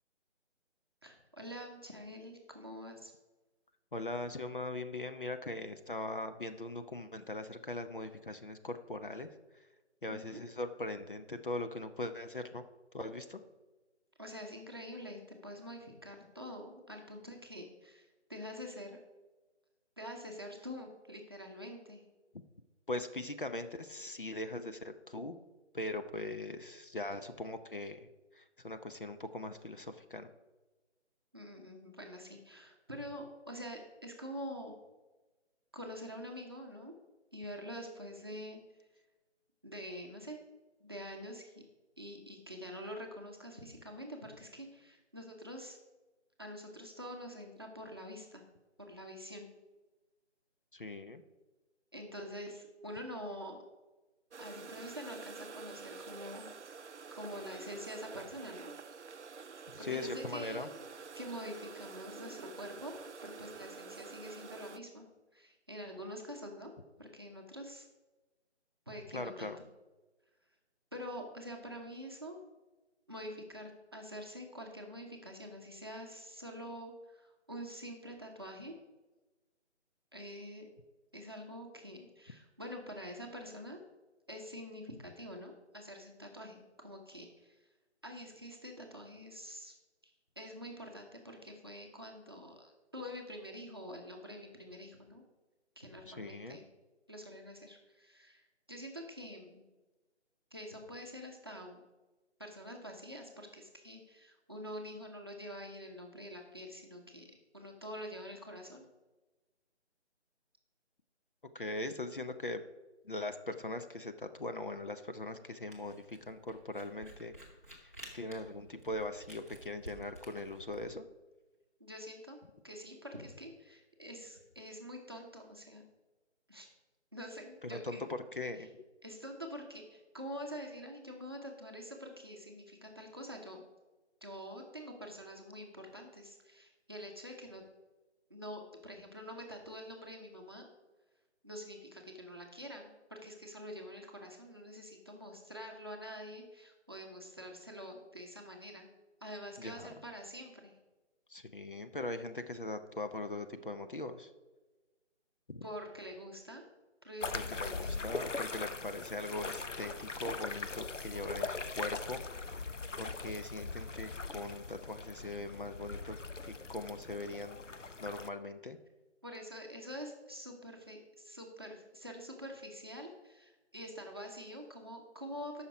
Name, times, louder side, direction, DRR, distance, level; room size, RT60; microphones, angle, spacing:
voice 1, 1.0-3.1 10.1-10.4 14.2-19.0 20.0-22.0 31.3-34.8 35.7-36.9 37.3-38.6 39.6-40.4 40.8-41.6 42.0-45.8 46.4-48.4 48.8-49.5 51.9-53.6 54.4-56.5 57.1-58.7 59.8-60.8 61.2-62.9 63.2-65.1 65.3-66.7 67.0-67.9 68.9-69.5 70.9-72.4 73.1-78.7 80.1-80.7 81.1-83.8 84.3-87.6 88.0-89.8 90.4-95.2 95.8-96.6 97.1-99.6 100.5-101.8 102.4-108.9 121.8-122.4 122.6-125.8 126.5-126.7 127.1-128.0 128.6-128.7 129.0-133.6 134.2-137.6 138.3-140.7 141.4-148.9 149.2-150.8 155.6-156.6 157.0-158.0 169.2-175.6, equal, 20° right, 0 dB, 0.8 m, -46 dB
voice 2, 3.9-9.3 10.0-12.6 12.9-13.4 22.9-25.4 25.7-28.1 28.3-30.3 50.7-51.2 59.7-60.7 69.1-69.6 96.1-96.6 111.5-112.6 113.0-117.3 117.8-121.1 127.6-128.8 149.6-149.9 151.3-154.3 155.5-155.7 157.3-162.7 163.0-166.2 166.4-167.6 168.0-168.8, left 2 dB, 45° left, 8 dB, 0.7 m, -40 dB
sound 1, 54.3-64.8, right 5 dB, 75° right, 0.6 m, -48 dB
Camera, 115.7-120.9, right 1 dB, 15° left, 0.8 m, -51 dB
sound 2, 157.2-168.3, left 3 dB, 90° left, 0.8 m, -41 dB
13.5 x 5.8 x 4.9 m, 1.2 s
figure-of-eight pair, 155°, 36 cm